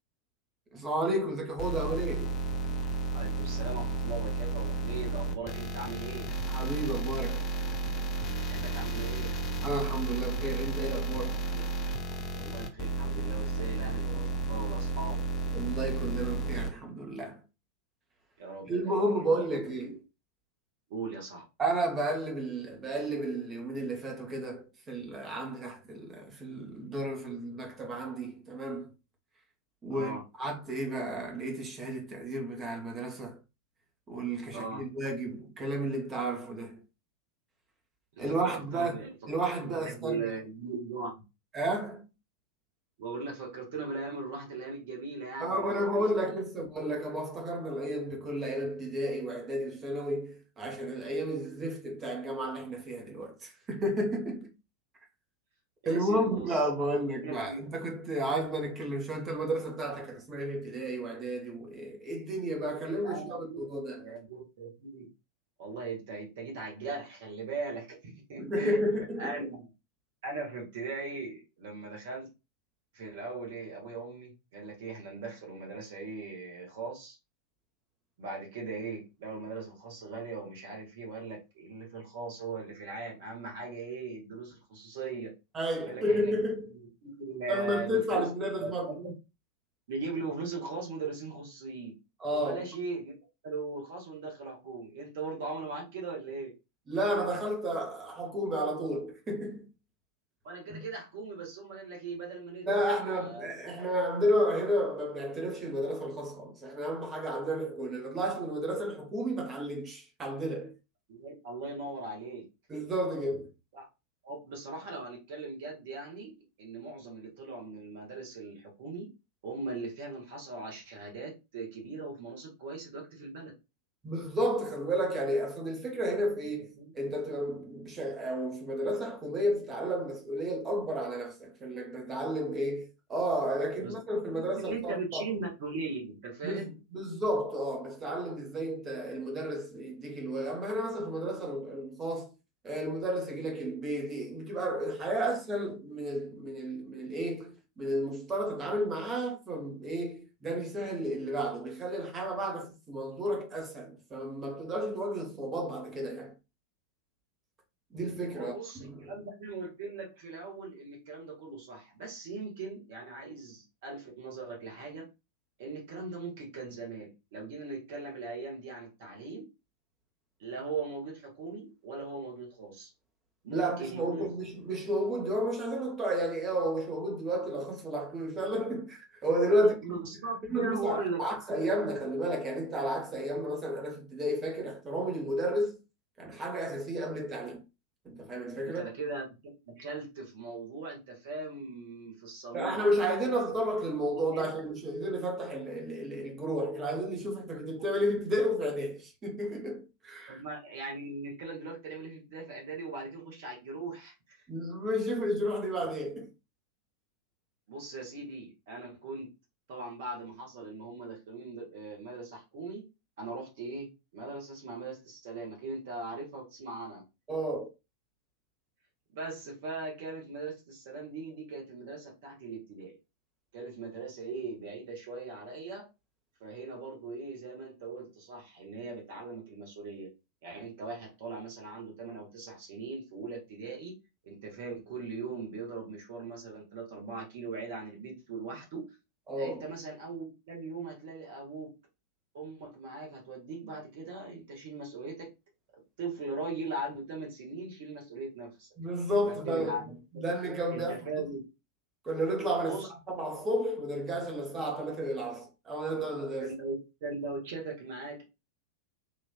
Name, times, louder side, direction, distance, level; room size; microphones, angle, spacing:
voice 1, 0.7-2.4 6.5-7.5 9.6-11.4 15.5-17.4 18.7-20.0 21.6-28.9 29.8-33.4 34.1-36.8 38.2-39.0 39.3-40.2 41.5-42.0 45.4-54.5 55.8-64.1 68.4-69.5 85.5-86.7 87.5-88.9 92.2-92.6 96.9-99.7 100.7-100.8 102.7-110.7 112.7-113.5 124.0-135.2 136.4-142.3 142.6-156.3 157.9-159.1 173.5-180.0 180.5-185.8 186.2-187.6 188.0-188.8 192.5-200.4 204.5-206.3 217.3-217.7 239.3-239.6 248.8-251.3 252.0-256.5, right 1 dB, 20° right, 1.2 m, -32 dB
sound 1, 1.6-16.7, right 3 dB, 35° left, 0.6 m, -32 dB
voice 2, 3.1-6.3 8.4-9.4 11.3-11.5 11.7-11.9 12.3-15.2 18.4-19.5 19.8-19.9 20.9-21.4 29.9-30.2 34.5-34.9 38.2-39.2 39.6-41.2 43.0-46.3 55.8-56.7 57.2-57.6 63.0-63.6 64.0-65.1 65.6-68.8 69.2-69.6 70.2-72.3 72.9-77.2 78.2-85.3 85.8-86.4 87.0-88.3 88.6-89.1 89.9-91.9 92.3-93.2 93.4-96.5 100.4-103.5 111.1-112.5 113.7-113.9 114.2-116.3 116.6-119.1 119.4-123.5 126.8-126.9 133.8-133.9 134.5-136.7 158.3-165.1 165.6-169.5 170.4-172.9 173.4-174.3 179.5-181.2 188.6-192.8 193.3-193.6 193.9-194.5 197.7-197.8 200.3-204.1 207.7-209.3 209.7-212.8 213.2-217.0 219.1-223.0 223.5-225.9 226.4-230.1 230.4-234.0 234.2-238.9 239.4-241.7 242.3-245.3 246.0-248.7 249.2-250.2 250.7-251.4 252.6-252.9 256.4-258.2, right 3 dB, 55° right, 1.5 m, -39 dB
3.9 x 2.9 x 2.2 m
figure-of-eight pair, 90°, 0 cm